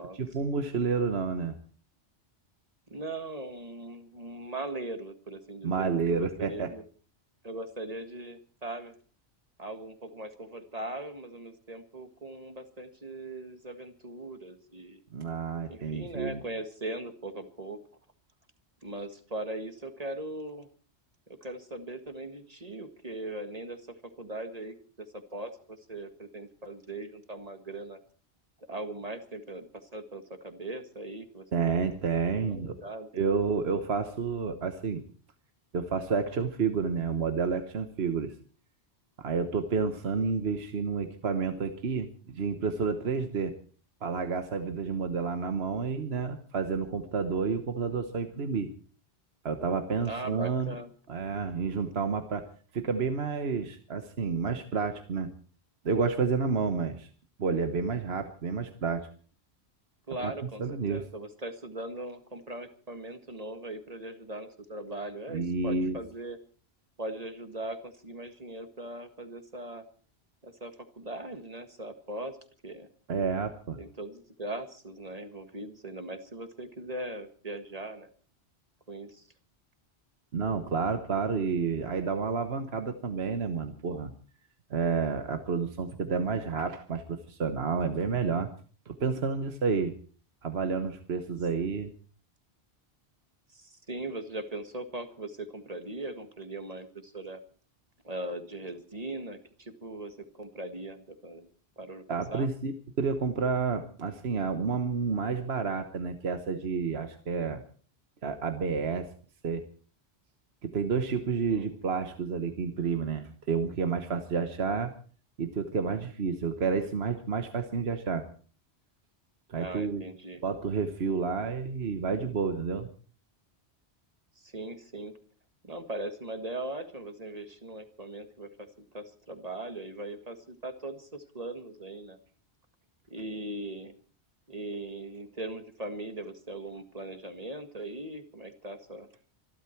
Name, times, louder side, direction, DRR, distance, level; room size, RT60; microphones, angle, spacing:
voice 1, 0.1-1.5 5.6-6.7 15.1-16.4 31.5-32.8 33.1-35.0 35.7-38.3 39.2-43.5 44.0-48.7 49.4-50.7 51.1-52.5 52.7-55.3 55.8-57.1 57.4-59.1 60.2-60.3 60.6-61.0 65.3-66.0 73.1-73.8 80.3-84.1 84.7-88.5 88.9-89.9 90.4-91.9 102.1-107.6 108.2-109.1 109.4-109.6 110.6-114.9 115.4-118.2 119.5-120.0 120.4-122.9, right 5 dB, 70° right, 7 dB, 1.4 m, -30 dB
voice 2, 2.9-6.8 7.4-9.0 9.6-15.0 15.7-17.8 18.8-20.7 21.4-28.0 28.7-31.8 32.5-33.1 50.1-50.9 60.1-66.4 67.0-69.9 70.4-72.4 72.6-72.9 73.8-78.1 78.9-79.2 93.5-97.4 98.0-101.5 101.8-102.5 111.5-111.7 119.5-120.4 124.4-125.1 125.6-132.2 133.1-133.9 134.5-139.1, right 2 dB, 35° right, 7 dB, 1.8 m, -40 dB
26.0 x 12.0 x 4.5 m, 0.42 s
omnidirectional pair, 1.1 m